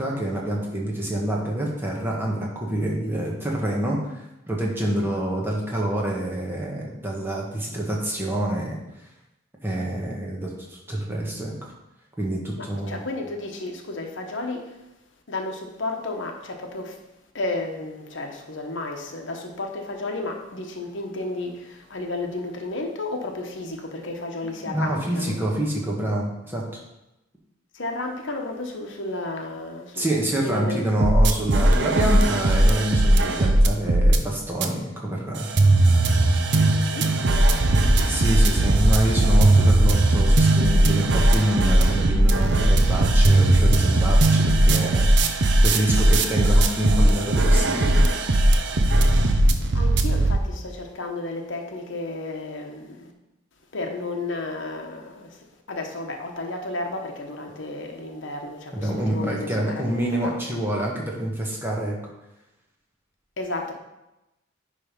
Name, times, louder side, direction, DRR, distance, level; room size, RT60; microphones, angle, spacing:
voice 1, 0.0-8.7 9.6-11.7 12.2-13.0 24.7-26.8 29.9-35.5 38.1-45.1 45.6-48.1 58.7-62.0, right 1 dB, 10° right, -3 dB, 1.3 m, -27 dB
voice 2, 12.6-14.8 15.3-17.0 17.3-25.4 27.7-30.1 30.4-30.9 36.5-38.0 38.3-38.5 49.4-53.1 53.7-55.4 55.7-60.0 63.4-63.7, left 2 dB, 65° left, 3 dB, 1.0 m, -33 dB
sound 1, 31.0-34.2 34.6-34.7 35.4-50.4, right 1 dB, 55° right, 0.7 m, -18 dB
9.9 x 3.4 x 5.2 m, 0.94 s
head